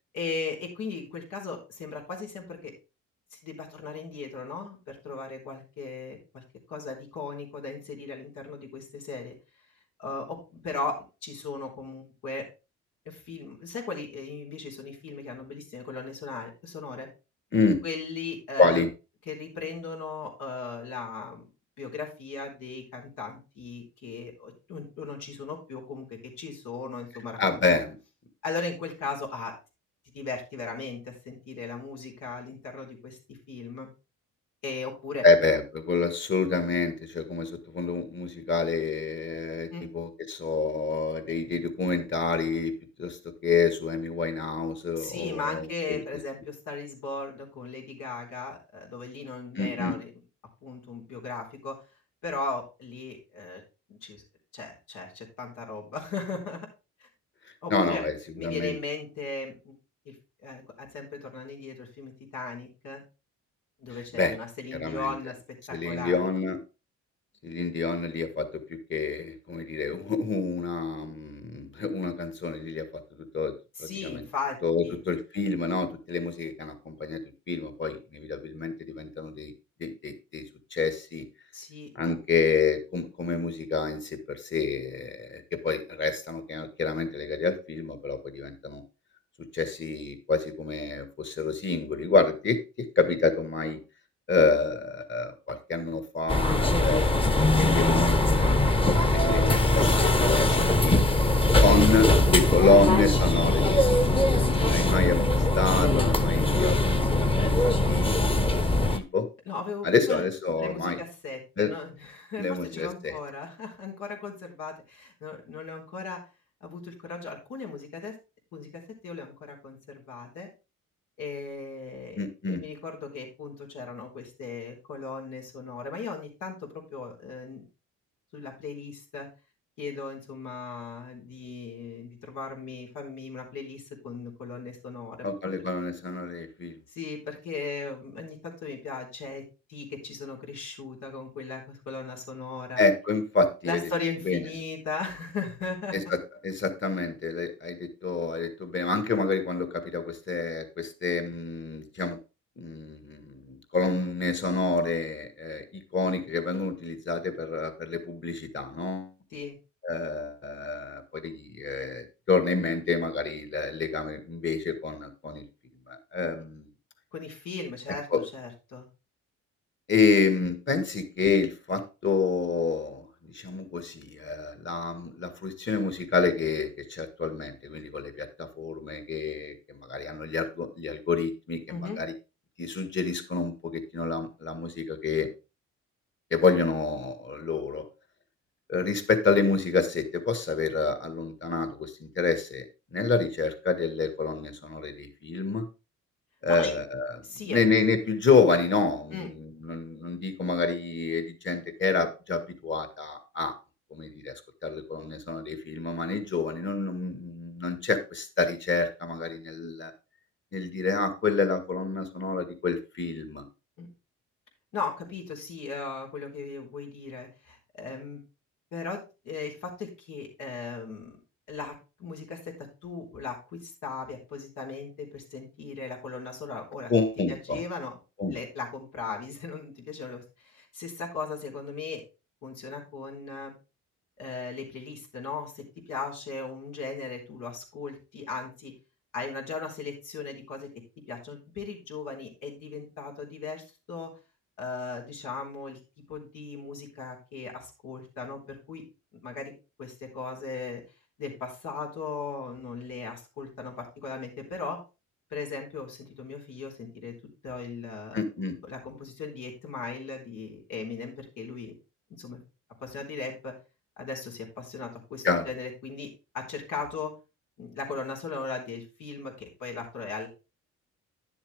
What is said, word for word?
Ehm, e quindi in quel caso sembra quasi sempre che si debba tornare indietro, no, per trovare qualche qualche cosa di iconico da inserire all'interno di queste serie. Uhm, o però ci sono comunque film sai quali, ehm, invece sono i film che hanno bellissime colonne sonare sonore? Mh. Quelli, ehm, Quali? che riprendono, uhm, la biografia dei cantanti che o o o non ci sono più o comunque che ci sono, insomma Ah raccontano beh. allora in quel caso, ah, ti diverti veramente a sentire la musica all'interno di questi film. E oppure Eh beh, que quello assolutamente, cioè come sottofondo mu musicale Mh. tipo che so, dei dei documentari piuttosto che su Amy Winehouse Sì, ma o anche per esempio Star is Born con Lady Gaga, uhm, dove lì non era Mh-mh. ri appunto un biografico, però lì, ehm, ci s c'è c'è c'è tanta roba. No, no, beh Oppure mi viene in sicuramente. mente, mhmm, il ecco, a sempre tornando indietro, il film Titanic, dove c'è una Beh, Céline Dion chiaramente Céline spettacolare. Dion Céline Dion lì ha fatto più che, come dire, u una mhmm, una canzone, lì lì ha fatto tutto Sì, praticamente tutto infatti. tutto il film, no, tutte le musiche che hanno accompagnato il film, poi inevitabilmente diventano dei dei dei dei successi Sì. anche com come musica in sé per sé, che poi restano chia chiaramente legati al film, però poi diventano successi quasi come fossero singoli. Guarda, ti è ti è capitato mai, uhm, qualche anno fa, ehm, di sentire una una registrazione con le colonne sonore di film? L'hai mai acquistato? L'hai mai inviato un messaggio di questo tipo? No, avevo Adesso proprio adesso le ormai musicassette, le no, le forse ce l'ho musicassette. ancora, ancora conservate. No non ne ho ancora avuto il coraggio alcune musicatess musicassette io le ho ancora conservate, ehm, e mi Mh-mh. ricordo che appunto c'erano queste colonne sonore, ma io ogni tanto proprio, ehm, sulla playlist chiedo insomma di di trovarmi fammi una playlist con colonne sonore, O con proprio le per colonne sonore dei film. sì, perché, mhmm, ogni tanto mi piace, E T che ci sono cresciuta con quella cos colonna sonora, Ecco, infatti La hai storia detto bene. infinita. Esatta esattamente, l'hai hai detto hai detto bene, ma anche magari quando capita queste queste, mhmm, diciamo, mhmm, colonne sonore, ehm, iconiche che vengono utilizzate per per le pubblicità, no, Sì. ehm, poi ti ehm, torna in mente magari il legame invece con con il film. Ehm, Con i film, certo, ecco certo. Ehm, pensi che il fatto, diciamo così, ehm, la mhmm, la fruizione musicale che che c'è attualmente, quindi con le piattaforme che che magari hanno gli algo gli algoritmi, che Mh-mh. magari ti suggeriscono un pochettino la la musica che che vogliono loro, uhm, rispetto alle musicassette, possa aver allontanato questo interesse nella ricerca delle colonne sonore dei film? No, i Ehm, sì, nei nei nei più giovani no, Mh. mhmm, non non dico magari di gente che era già abituata a, come dire, ascoltare le colonne sonore dei film, ma nei giovani non non non c'è questa ricerca magari nel nel dire: "Ah, quella è la colonna sonora di quel film." Mh. No, ho capito sì, uhm, quello che vuoi dire. Ehm, però, ehm, il fatto è che, ehm, la musicassetta tu la acquistavi appositamente per sentire la colonna sonora. Ora se ti Appunto, piacevano appunto. le la compravi, se non ti piacevano lo s stessa cosa secondo me funziona con, ehm, le playlist, no, se ti piace un genere tu lo ascolti, anzi hai una già una selezione di cose che ti piacciono. Per i giovani è diventato diverso, uhm, diciamo il tipo di musica che ascoltano, per cui magari queste cose del passato non le ascoltano particolarmente, però per esempio ho sentito mio figlio sentire tutto il Mh-mh. la composizione di eight Mile di Eminem, perché lui insomma è appassionato di rap, adesso si è appassionato a questo Chiaro. genere, quindi ha cercato, mhmm, la colonna sonora del film che poi l'altro è al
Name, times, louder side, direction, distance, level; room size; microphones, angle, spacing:
voice 1, 0.1-2.7 3.3-6.4 6.7-9.3 10.0-12.5 13.1-17.1 17.8-18.8 19.3-21.4 21.8-27.4 28.4-29.6 30.1-33.9 34.6-35.2 39.7-39.9 45.0-50.1 50.6-51.8 52.2-53.6 53.9-54.2 54.5-56.7 57.0-57.1 57.6-58.0 58.4-59.8 60.1-60.2 60.4-63.0 63.8-65.4 65.7-66.3 73.8-75.0 81.5-81.9 100.4-100.8 101.5-102.1 104.5-104.8 109.5-110.2 110.6-116.2 116.6-118.1 118.5-120.5 121.2-127.6 128.3-129.3 129.8-135.2 135.4-135.7 136.9-139.4 139.7-142.8 143.6-146.0 159.3-159.6 167.1-168.9 181.7-182.0 196.5-196.7 197.2-197.6 199.1-199.3 213.8-213.9 214.7-218.2 218.7-221.2 221.5-221.7 222.0-226.9 227.3-227.9 228.3-232.0 232.4-233.5 234.2-238.7 239.1-240.7 241.1-244.1 244.6-245.8 246.1-248.8 249.1-249.5 249.8-250.8 251.2-254.8 255.3-257.1 257.4-258.2 258.6-261.7 262.2-262.4 262.8-263.5 264.0-266.1 266.3-267.1 267.6-270.3, left 4 dB, 85° left, 3.9 m, -37 dB
voice 2, 17.5-17.8 18.6-18.9 27.4-28.0 35.2-42.7 43.0-46.0 49.6-50.0 57.7-58.8 64.1-64.4 64.7-65.2 65.7-66.6 67.4-73.5 73.8-74.2 74.6-77.2 77.5-79.5 79.8-80.4 80.7-81.2 82.0-88.8 89.5-93.8 94.3-101.0 101.6-104.3 104.7-108.6 108.9-109.3 109.8-111.0 111.6-111.7 112.4-113.1 122.2-122.6 135.2-136.8 142.8-143.8 144.2-144.4 145.9-146.2 146.4-152.2 152.6-159.1 159.8-165.4 165.9-166.7 168.1-168.2 169.9-181.6 182.0-182.1 182.6-185.3 186.3-187.9 188.7-192.7 192.9-195.7 196.4-203.6 203.9-209.9 210.5-213.4 226.9-227.6 228.2-228.4 258.1-258.6 265.2-265.5, left 4 dB, 40° left, 1.8 m, -28 dB
sound 1, 96.3-109.0, left 2 dB, 20° left, 1.1 m, -22 dB
10.5 x 7.2 x 3.5 m
cardioid pair, 90°, 30 cm